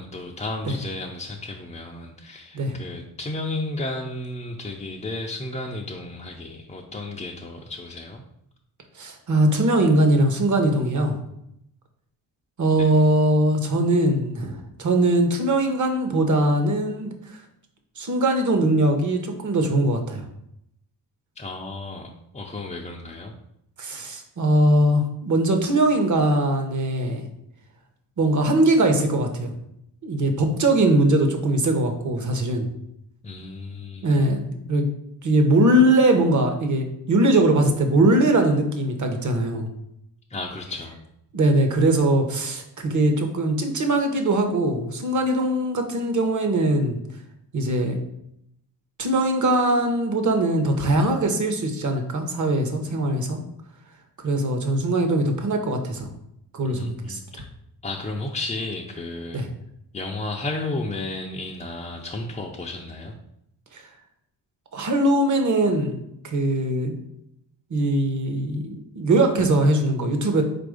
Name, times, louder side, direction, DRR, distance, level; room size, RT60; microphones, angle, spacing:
voice 1, 0.0-8.2 12.8-12.9 21.4-23.3 33.2-34.1 40.3-41.0 56.6-57.4 57.8-59.4 59.9-63.1, left 2 dB, 20° left, -1 dB, 0.4 m, -33 dB
voice 2, 9.0-11.2 12.6-17.4 18.0-20.2 23.8-27.2 28.2-29.5 30.0-32.7 34.0-34.9 35.2-39.7 41.3-47.0 47.5-48.0 49.0-53.4 54.2-56.1 56.5-57.2 59.3-59.5 63.7-63.8 64.7-66.0 66.2-67.0 67.7-70.4, right 1 dB, 45° right, 5 dB, 0.8 m, -21 dB
4.2 x 2.6 x 4.8 m, 0.77 s
cardioid pair, 100°, 42 cm